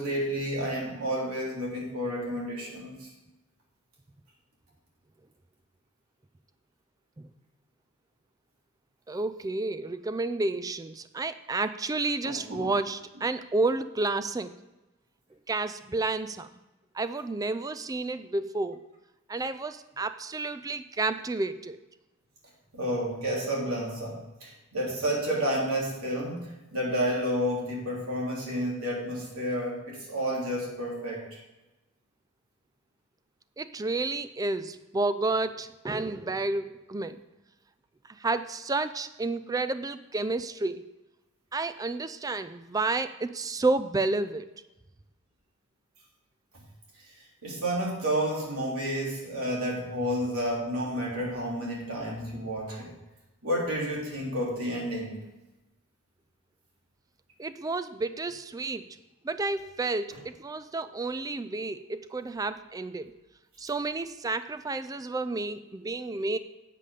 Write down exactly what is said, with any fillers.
Lately, I am always looking for recommendations. Okay, recommendations. I actually just watched an old classic, Casablanca. I would never seen it before, and I was absolutely captivated. Oh, Casablanca. That's such a timeless film. The dialogue, the performances, the atmosphere, it's all just perfect. It really is. Bogart and Bergman had such incredible chemistry. I understand why it's so beloved. It's one of those movies uh, that holds up no matter how many times you watch it. What did you think of the ending? It was bittersweet, but I felt it was the only way it could have ended. So many sacrifices were me- being made.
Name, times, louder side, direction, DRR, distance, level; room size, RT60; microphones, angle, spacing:
voice 1, 0.0-3.1 12.2-12.7 22.7-31.4 47.4-52.9 53.4-55.2, equal, 85° right, -4 dB, 3.2 m, -30 dB
voice 2, 9.1-14.5 15.5-16.5 16.9-18.8 19.3-21.8 33.6-37.2 38.1-40.8 41.5-44.5 57.4-59.0 59.2-63.1 63.6-66.4, right 3 dB, 15° right, 12 dB, 0.3 m, -31 dB
8.4 x 7.5 x 4.9 m, 1.0 s
head